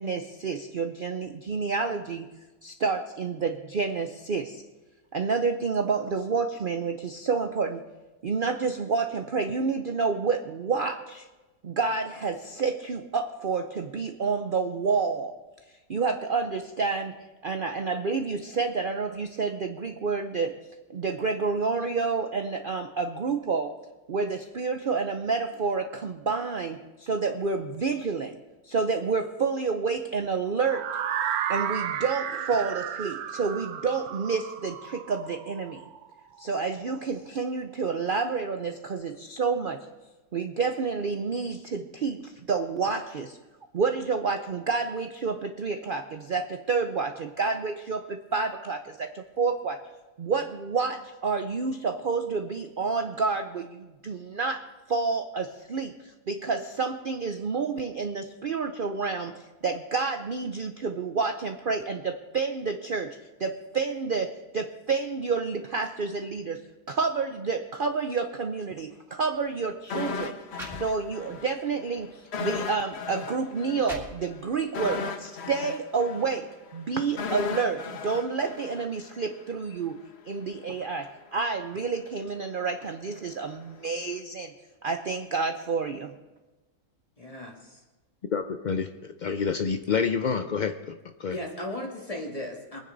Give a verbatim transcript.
Genesis. Your gene genealogy starts in the Genesis. Another thing about the watchman, which is so important, you not just watch and pray. You need to know what watch God has set you up for to be on the wall. You have to understand, and I, and I believe you said that. I don't know if you said the Greek word, the, the Gregorio and um, a grupo, where the spiritual and a metaphor are combined so that we're vigilant, so that we're fully awake and alert, and we don't fall asleep, so we don't miss the trick of the enemy. So as you continue to elaborate on this, because it's so much, we definitely need to teach the watches. What is your watch? When God wakes you up at three o'clock, is that the third watch? If God wakes you up at five o'clock, is that your fourth watch? What watch are you supposed to be on guard where you do not fall asleep? Because something is moving in the spiritual realm that God needs you to be watch and pray and defend the church, defend the, defend your pastors and leaders, cover the, cover your community, cover your children. So you definitely the um, a group neo, the Greek word, stay awake, be alert. Don't let the enemy slip through you in the A I. I really came in at the right time. This is amazing. I thank God for you. Yes. Doctor Cindy, Lady Yvonne, go ahead. Go ahead. Yes, I wanted to say this.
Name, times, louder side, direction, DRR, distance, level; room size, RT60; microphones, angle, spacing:
voice 1, 0.0-2.3 2.6-4.6 5.1-7.8 8.2-11.3 11.6-15.4 15.9-17.2 17.4-20.6 20.9-23.7 24.1-28.3 28.6-30.9 31.5-35.9 36.4-39.8 40.3-43.4 43.7-49.8 50.2-66.6 66.9-70.4 70.8-80.0 80.3-84.5 84.8-86.1, right 4 dB, 50° right, 6 dB, 0.6 m, -29 dB
sound 1, 30.6-36.6, right 9 dB, 75° right, 1.1 m, -33 dB
sound 2, 69.2-69.4 70.1-70.2 70.5-71.4 72.0-72.1 72.9-73.0 73.5-74.7, equal, ahead, 2.8 m, -43 dB
sound 3, 69.9-71.5 71.8-71.9 72.3-79.4 79.7-79.8, left 5 dB, 50° left, 1.0 m, -36 dB
voice 2, 87.2-87.8 91.3-92.8, left 1 dB, 20° left, 0 dB, 2.1 m, -36 dB
voice 3, 88.3-91.4, left 6 dB, 70° left, 6 dB, 0.4 m, -28 dB
23.0 x 9.5 x 4.0 m, 1.1 s
omnidirectional pair, 1.6 m